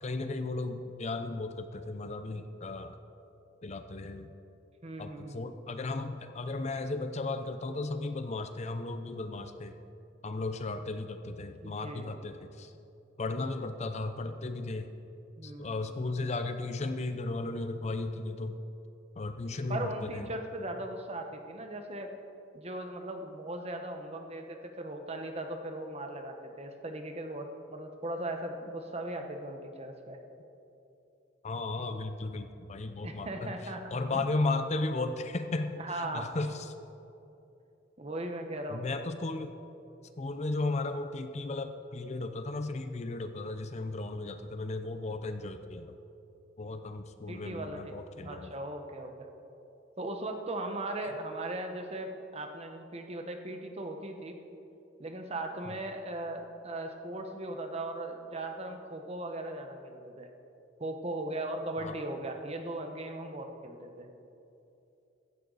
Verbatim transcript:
कहीं ना कहीं वो लोग प्यार भी बहुत करते थे, मजा भी आ, दिलाते थे। हम्म अब हम्म फोन, अगर हम अगर मैं एज ए बच्चा बात करता हूँ तो सभी बदमाश थे, हम लोग भी बदमाश थे। हम लोग शरारतें भी करते थे, मार भी हम्म खाते थे, पढ़ना भी पड़ता था, पढ़ते भी थे। हम्म। अ, स्कूल से जाके ट्यूशन भी घर वालों ने रखवाई होती थी तो ट्यूशन भी पर उन पढ़ते थे। टीचर्स पे ज्यादा गुस्सा आती थी ना, जैसे जो मतलब बहुत ज्यादा होमवर्क देते थे, फिर होता नहीं था तो फिर वो मार लगाते थे, इस तरीके के बहुत मतलब थोड़ा सा ऐसा गुस्सा भी आते थे उन टीचर्स पे। हाँ हाँ बिल्कुल बिल्कुल भाई, बहुत मारते और बाद में मारते भी बहुत थे। हाँ, वही मैं कह रहा हूँ। मैं तो स्कूल स्कूल में जो हमारा वो पीटी वाला पीरियड होता था ना, फ्री पीरियड होता था जिसमें हम ग्राउंड में जाते थे, मैंने वो बहुत एंजॉय किया था। बहुत हम स्कूल में पीटी ग्रुप वाला में बहुत टीचर, खेला था। अच्छा ओके ओके। तो उस वक्त तो हमारे हमारे यहाँ जैसे आपने जैसे पीटी बताई, पीटी तो होती थी, लेकिन साथ में स्पोर्ट्स भी होता था, और ज्यादातर हम खो खो वगैरह ज्यादा खेलते थे। खो खो हो गया और हाँ कबड्डी हो गया, ये दो गेम हम बहुत खेलते थे।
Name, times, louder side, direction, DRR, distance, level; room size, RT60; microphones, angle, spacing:
voice 1, 0.0-3.0 3.6-4.3 5.0-9.7 10.2-12.7 13.2-14.9 15.4-18.6 19.2-20.3 31.4-36.7 38.7-39.6 40.2-46.0 46.6-48.5 55.7-55.8 61.8-62.0, left 2 dB, 35° left, 8 dB, 0.6 m, -35 dB
voice 2, 4.8-5.5 11.6-12.1 15.4-15.8 19.7-22.1 22.5-30.2 33.0-34.3 35.8-36.3 38.0-38.9 47.3-47.9 48.2-49.3 50.0-54.4 55.0-60.3 60.8-64.1, right 1 dB, 35° right, 5 dB, 1.1 m, -38 dB
15.5 x 14.0 x 4.0 m, 2.8 s
head